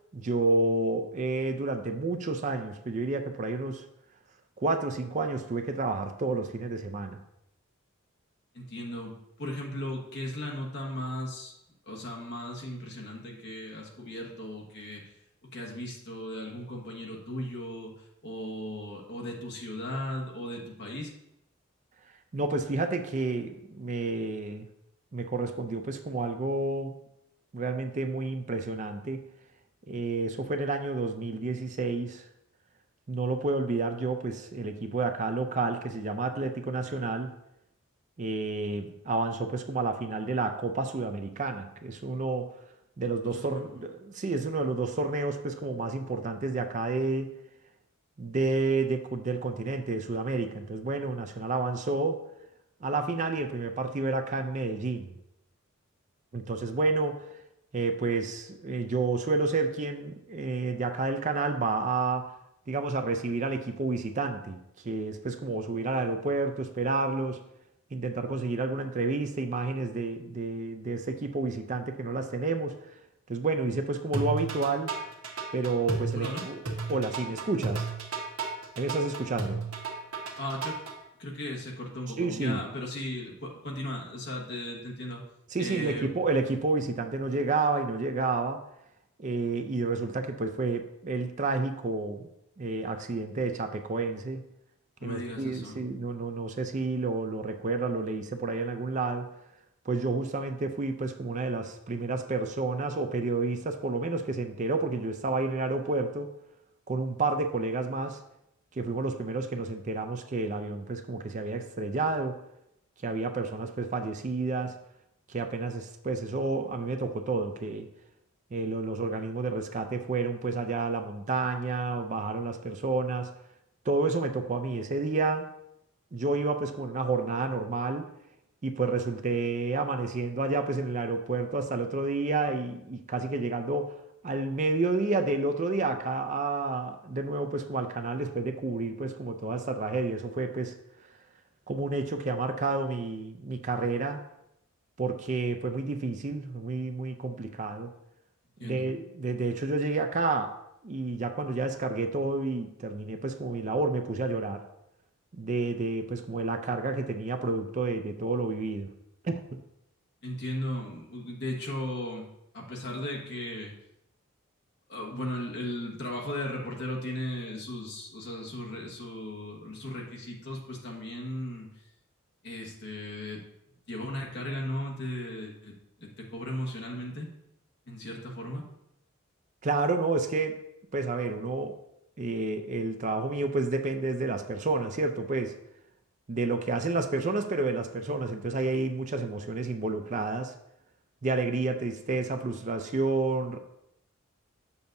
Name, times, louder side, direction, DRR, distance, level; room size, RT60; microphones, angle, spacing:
voice 1, 0.1-3.8 4.6-7.2 22.3-24.7 25.1-27.0 27.5-29.2 29.9-32.2 33.1-37.3 38.2-42.5 43.0-47.3 48.2-52.2 52.8-55.1 56.3-57.2 57.7-62.3 62.7-64.6 64.8-67.4 67.9-72.8 73.3-74.9 75.5-76.6 76.9-77.9 78.8-79.6 82.2-82.6 85.5-88.6 89.2-92.3 92.6-94.4 95.0-99.3 99.9-106.3 106.9-108.2 108.8-112.4 113.0-114.8 115.3-117.9 118.5-123.3 123.9-125.5 126.1-128.1 128.6-133.9 134.2-140.8 141.7-144.2 145.0-147.9 148.6-150.5 150.8-154.6 155.3-158.9 159.2-159.6 179.6-180.6 180.9-181.7 182.2-185.5 186.3-190.5 191.2-193.6, right 3 dB, 35° right, 6 dB, 0.4 m, -30 dB
voice 2, 8.5-11.5 11.9-15.1 15.5-21.1 43.2-43.6 76.1-76.4 80.4-80.8 81.2-85.2 85.6-86.1 95.0-95.8 148.6-148.9 160.2-162.2 162.5-163.7 164.9-171.7 172.4-173.4 173.9-175.7 176.0-177.3 177.9-178.6, left 1 dB, 50° left, -1 dB, 1.3 m, -36 dB
sound 1, 74.1-80.9, right 4 dB, 90° right, 1.2 m, -33 dB
7.8 x 7.0 x 2.6 m, 0.81 s
head